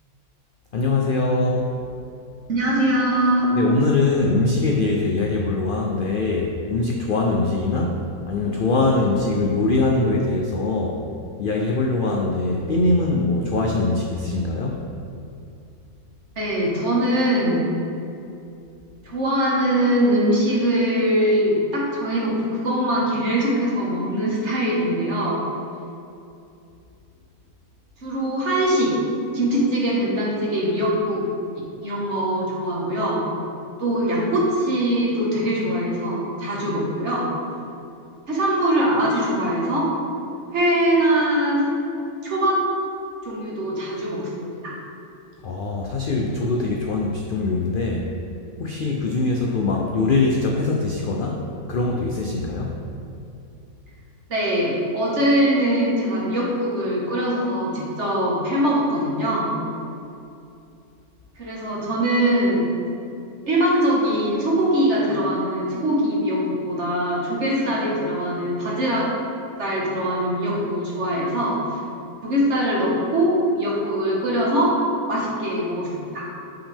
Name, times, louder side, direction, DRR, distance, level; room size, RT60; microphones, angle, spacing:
voice 1, 0.7-1.7 3.5-11.0 11.4-14.9 45.4-48.1 48.6-52.9, left 3 dB, 70° left, 0 dB, 0.5 m, -22 dB
voice 2, 2.5-3.5 16.4-17.7 19.0-25.4 28.0-28.9 29.3-31.3 31.8-33.2 33.8-37.3 38.3-39.9 40.5-41.7 42.2-42.6 43.2-44.7 49.7-49.8 54.3-59.6 61.4-62.7 63.5-69.1 69.6-71.8 72.2-74.8 75.1-76.3, right 1 dB, 50° right, -4 dB, 1.5 m, -22 dB
7.0 x 5.7 x 3.4 m, 2.7 s
omnidirectional pair, 1.5 m